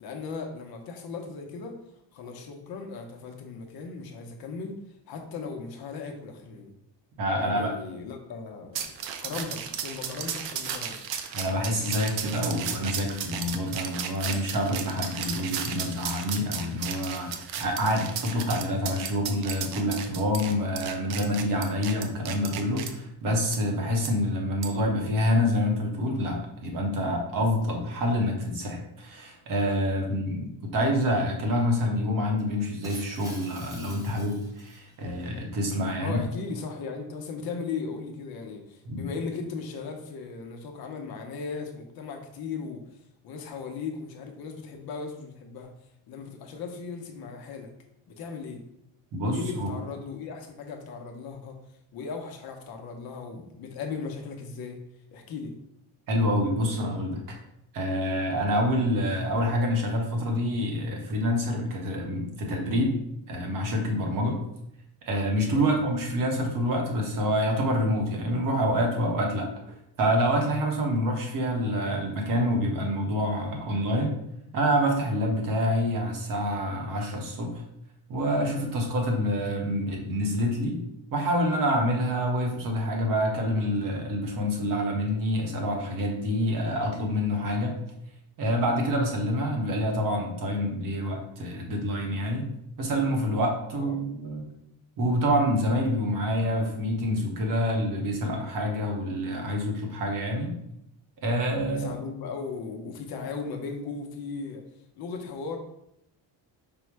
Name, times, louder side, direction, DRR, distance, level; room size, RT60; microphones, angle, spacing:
voice 1, 0.0-1.8 2.1-4.8 5.1-6.7 7.3-8.9 9.2-11.0 36.0-42.8 43.2-45.7 46.1-47.7 48.1-48.6 49.3-51.6 51.9-54.8 55.1-55.5 65.5-65.7 93.7-94.0 101.7-104.6 105.0-105.6, left 5 dB, 55° left, 3 dB, 0.7 m, -37 dB
voice 2, 7.2-7.7 11.3-36.2 38.9-39.1 49.1-49.7 56.1-57.4 57.7-63.0 63.3-64.4 65.1-69.5 70.0-74.2 74.5-77.6 78.1-80.8 81.1-87.8 88.4-92.5 92.8-94.5 95.0-100.5 101.2-101.9, equal, 45° right, 1 dB, 0.9 m, -27 dB
sound 1, 8.7-22.9 23.5-23.6 24.0-24.1 24.6-24.8, right 8 dB, 75° right, 0.6 m, -34 dB
Shatter, 32.8-35.2, equal, 10° right, 0.5 m, -47 dB
5.4 x 2.1 x 4.5 m, 0.79 s
cardioid pair, 175°, 45 cm